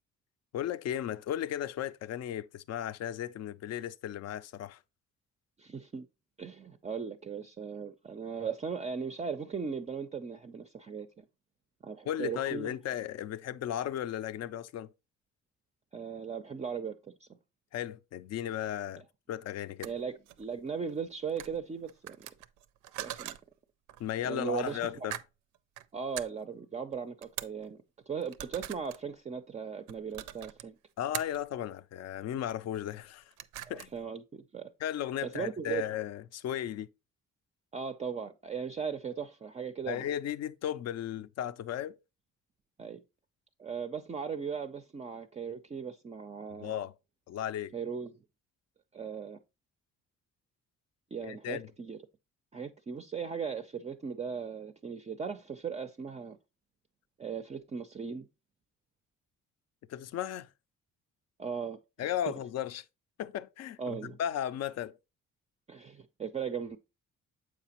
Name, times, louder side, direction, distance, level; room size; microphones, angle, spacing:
voice 1, 0.5-4.8 12.1-14.9 17.7-19.0 19.3-19.9 24.0-25.2 31.0-33.3 33.7-33.9 34.8-36.9 39.9-42.0 46.6-46.9 47.3-47.7 51.2-51.7 59.9-60.5 62.0-62.8 63.2-65.0, left 11 dB, 60° left, 0.5 m, -35 dB
voice 2, 5.6-6.1 6.4-11.3 11.8-12.7 15.9-17.3 19.8-22.3 23.0-23.4 24.2-24.8 25.9-27.8 28.1-30.8 33.9-34.7 35.2-35.8 37.7-40.1 42.8-43.0 43.6-46.8 47.7-48.1 48.9-49.4 51.1-52.0 52.5-56.4 57.2-58.3 61.4-61.8 62.3-62.4 63.8-64.2 65.7-66.8, right 6 dB, 25° right, 0.4 m, -38 dB
sound 1, 19.7-19.9 20.3-21.0 21.3-21.6 21.9-23.4 23.9-24.1 24.6-25.2 25.5-25.8 26.2-26.3 26.9-27.0 27.2-27.6 28.2-29.0 29.9-30.6 31.1-31.4 32.7-33.0 33.2-34.0, right 13 dB, 85° right, 0.5 m, -42 dB
7.3 x 4.9 x 2.9 m
cardioid pair, 90°, 30 cm